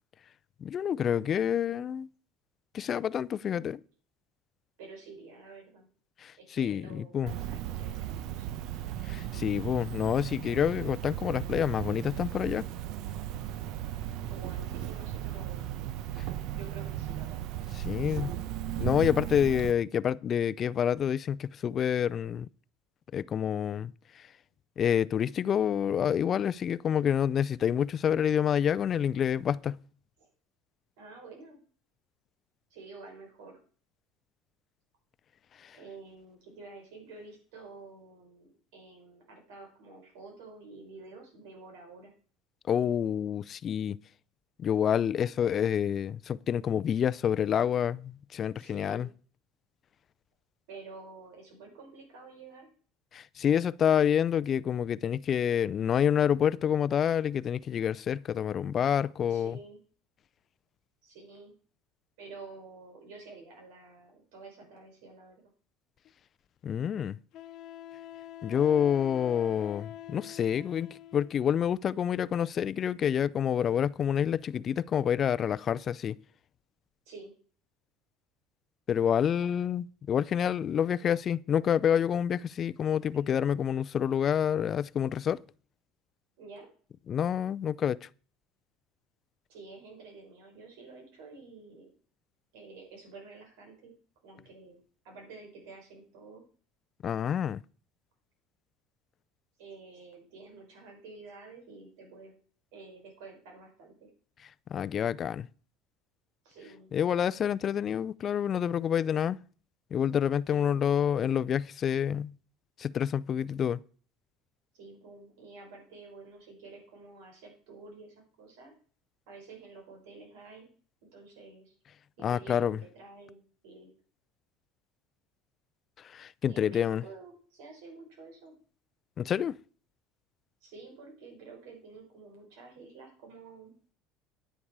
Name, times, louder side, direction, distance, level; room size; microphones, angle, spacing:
voice 1, 0.6-2.1 2.7-3.8 6.2-7.3 9.0-12.7 17.7-18.3 18.8-22.5 23.1-24.2 24.8-29.8 35.6-35.8 42.7-44.0 44.6-49.1 53.1-59.6 66.6-67.2 68.4-76.2 78.9-85.4 87.1-88.1 97.0-97.6 104.7-105.5 106.9-109.4 109.9-112.3 112.8-113.8 122.2-122.8 126.0-127.0 129.2-129.6, left 8 dB, 35° left, 0.4 m, -28 dB
voice 2, 4.8-5.9 6.4-8.5 14.3-15.8 16.5-17.5 30.2-30.3 31.0-31.6 32.7-33.6 35.7-42.1 48.6-49.1 50.7-52.7 59.3-59.8 61.0-61.5 62.2-65.5 77.1-77.3 86.4-86.7 89.5-91.9 92.5-93.9 94.2-96.4 99.6-102.3 102.7-104.1 106.4-106.9 110.5-110.8 114.7-118.7 119.3-120.7 121.0-121.7 122.2-123.9 126.5-128.6 130.6-133.7, right 3 dB, 85° right, 5.9 m, -49 dB
Cricket, 7.3-19.7, right 11 dB, 65° right, 0.8 m, -36 dB
Wind instrument woodwind instrument, 66.0-66.1 67.3-71.4, left 13 dB, 55° left, 0.9 m, -46 dB
10.0 x 9.9 x 4.7 m
cardioid pair, 130°, 0 cm